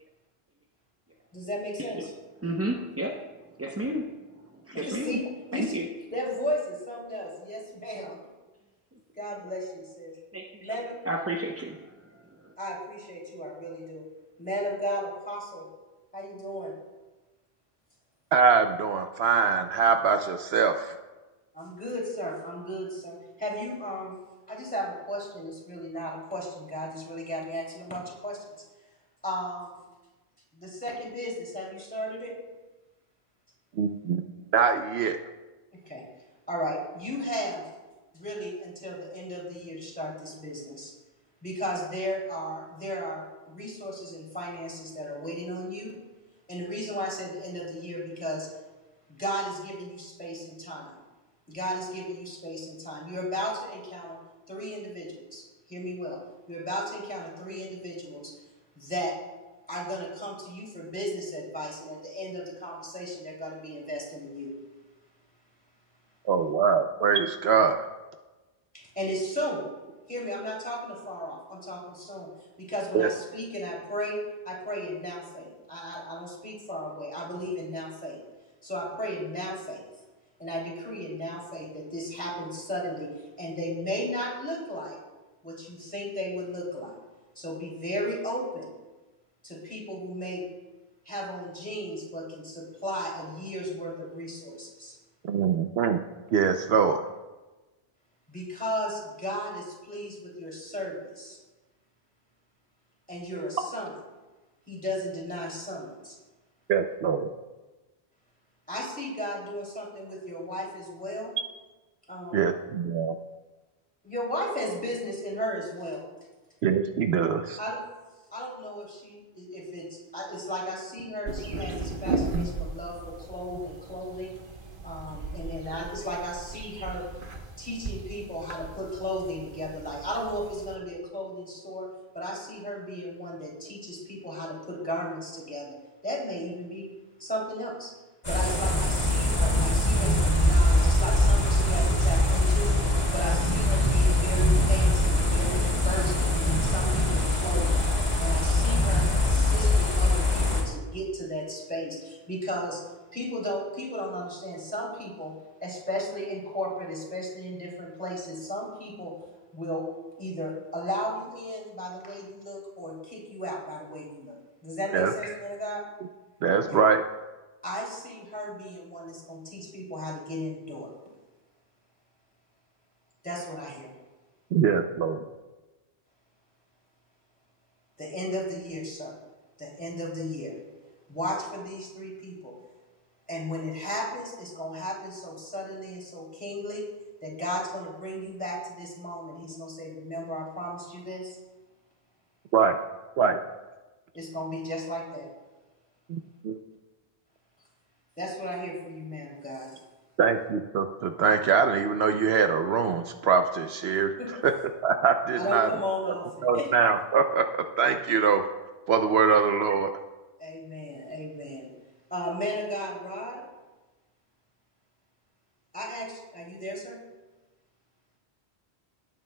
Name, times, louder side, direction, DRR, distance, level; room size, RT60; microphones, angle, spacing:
voice 1, 1.3-2.1 4.7-5.2 5.5-5.7 6.1-8.2 9.2-10.1 10.6-11.0 12.6-14.0 14.4-15.6 16.1-16.7 21.5-24.2 24.5-28.6 29.2-29.7 30.5-32.3 35.7-36.0 36.5-37.6 38.1-40.9 41.4-46.0 46.5-48.5 49.1-51.0 51.5-54.2 54.5-56.2 56.5-58.3 58.7-59.1 59.7-64.5 68.7-69.7 70.1-72.3 72.6-74.2 74.4-78.2 78.6-79.9 80.4-83.1 83.4-85.0 85.4-86.9 87.4-88.7 89.4-90.5 91.0-95.0 98.3-101.4 103.1-103.9 104.7-106.2 108.7-111.4 112.1-112.5 114.0-116.1 117.6-117.8 118.3-124.3 124.8-127.1 127.6-131.9 132.1-135.8 136.0-136.9 137.2-137.9 138.3-142.7 143.1-152.8 153.1-159.1 159.5-159.9 160.2-165.9 166.7-166.8 167.6-170.9 173.2-173.9 178.0-179.2 179.6-180.6 181.1-182.5 183.3-186.9 187.2-191.4 194.1-195.3 198.2-199.8 204.2-204.3 205.4-206.7 210.4-211.7 212.1-213.4 215.7-217.0, equal, 10° left, -3 dB, 2.7 m, -35 dB
voice 2, 2.4-3.2 3.6-4.1 4.6-5.2 5.5-5.9 10.3-10.5 11.0-11.8 12.1-12.2 12.4-12.5, right 1 dB, 15° right, 0 dB, 0.5 m, -31 dB
voice 3, 18.3-20.9 33.8-34.3 34.5-35.2 66.3-67.9 72.9-73.1 95.3-96.0 96.3-97.0 106.7-107.3 112.3-113.2 116.6-117.6 164.9-165.1 166.4-167.0 174.5-175.2 192.5-192.8 193.2-193.4 196.1-196.6 200.2-204.1 204.4-204.5 204.8-205.7 206.4-207.4 207.8-208.4 208.9-209.9, right 6 dB, 75° right, 7 dB, 0.8 m, -23 dB
sound 1, 121.3-130.8, right 3 dB, 55° right, 1.1 m, -36 dB
sound 2, 138.2-150.6, left 1 dB, 30° left, 2.6 m, -23 dB
18.0 x 9.0 x 2.2 m, 1.2 s
omnidirectional pair, 1.1 m